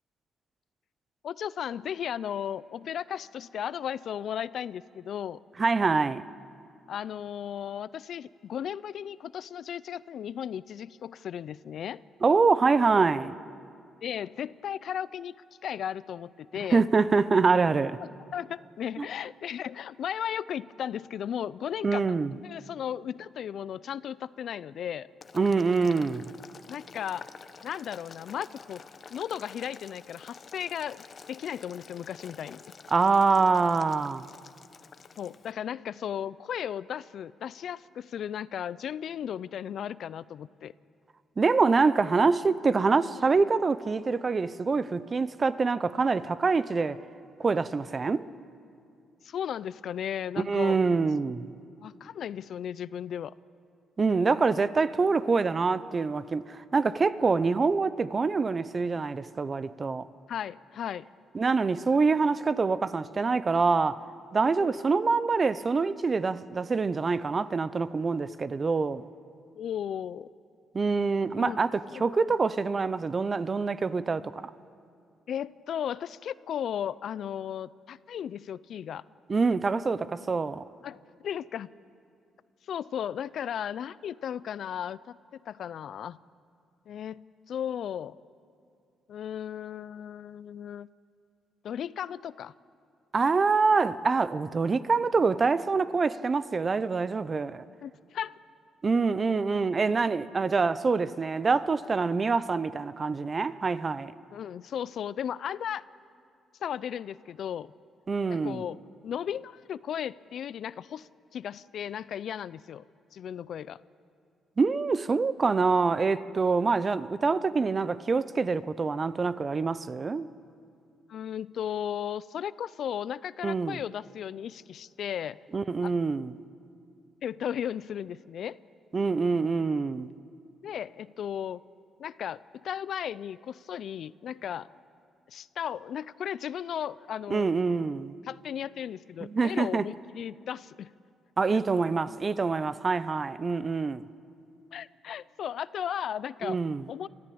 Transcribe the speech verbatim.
おちょさん、ぜひあの、オペラ歌手としてアドバイスをもらいたいんですけど、はいはい。あのー私、ごねんぶりに今年のじゅういちがつに日本に一時帰国するんですね。おー、はいはい。で、絶対カラオケに行く機会があると思ってて、あるある。ね、で前はよく行ってたんですけども、5う年間ん。全くその歌というものをちゃんと歌ってないので、うんうん。なんか、なんだろうな、まずこう、喉が開いてないから発声ができないと思うんですよ、昔みたいに。あそう、だからなんかそう、声を出す、出しやすくするなんか準備運動みたいなのあるかなと思って。ー。でもなんか話っていうか話、喋り方を聞いてる限りすごい腹筋使ってなんかかなり高い位置で声出してません？そうなんですかね。なうんか、ん。わかんないんですよね、自分では。うん、だから絶対通る声だなっていうのはき、なんか結構日本語ってゴニョゴニョするじゃないですか、割と。はい、はい。なのにそういう話し方を若さんしてないから、大丈夫、そのまんまでその位置で出す出せるんじゃないかなってなんとなく思うんですけれど、おお。うーん、まあ、あと曲とか教えてもらえます？どんな、どんな曲歌うとか。えーっと、私結構、あのー高いんですよ、キーが。うん、高そう高そあ、ですか。そうそう。だから、何歌うかな歌ってたかなえーっと、うーん、ドリカムとか。う。あーあ、ドリカムとか歌えそうな声してますよ。大丈夫大丈夫。うんうんうん。え、何あ、じゃあそうですね。だとしたらあの美和さんみたいな感じね。はいはい。うん、そうそう。でも、あんな、下は出るんですけど、うなんかん。こう、伸びのある声っていうより、なんか、干す気がして、なんか嫌なんですよ。自分の声が。うん、そうかな。えーっと、まあじゃあ歌うときになんか気をつけてることはなんとなくあります？うーんと、それこそお腹かうら声をん。出すように意識して、うんうあ、ん。で歌うようにするんですね。うんうんうん。で、えっと、なんか歌う前にこっそり、なんか、舌を、なんかこれ自分の、あうんの、うん。勝手にやってるんですけど、ベロを思いっきり出す。あ、いいと思います。いいと思います。はいはい。うんうん。そう、あとは、なんうか、ん。思い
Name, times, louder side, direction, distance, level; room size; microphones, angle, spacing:
voice 1, 1.2-5.4 6.9-12.0 14.0-15.3 15.6-16.8 18.3-22.2 22.4-25.1 26.7-27.3 27.6-28.8 29.1-32.6 35.2-40.7 49.2-50.8 51.8-53.3 60.3-61.0 64.6-64.8 69.6-70.3 71.4-71.6 71.9-72.0 75.3-79.0 80.8-81.0 81.2-81.7 82.7-86.2 86.9-87.2 87.5-88.2 89.1-90.9 91.6-92.5 97.8-98.4 104.3-105.8 106.6-107.7 108.3-112.8 113.1-113.8 121.1-125.4 125.8-125.9 127.2-128.6 130.6-131.6 132.0-134.7 135.3-137.5 138.3-140.9 141.5-141.6 144.7-146.6 146.9-147.1, left 9 dB, 65° left, 0.4 m, -35 dB
voice 2, 5.6-6.2 12.2-13.3 16.7-18.0 19.0-19.1 21.8-22.4 25.3-26.2 32.9-34.3 41.4-47.0 47.4-48.3 50.4-51.5 54.0-60.1 61.3-64.0 64.3-69.0 70.7-74.5 79.3-80.6 93.1-97.6 98.8-104.1 108.1-108.6 114.6-120.3 123.4-123.8 125.5-126.3 128.9-130.1 137.3-138.2 139.2-139.8 141.4-144.1 146.4-146.9, right 4 dB, 35° right, 0.6 m, -25 dB
Boiling, 25.2-35.5, left 5 dB, 45° left, 0.9 m, -49 dB
24.0 x 14.5 x 8.6 m
cardioid pair, 90°, 0 cm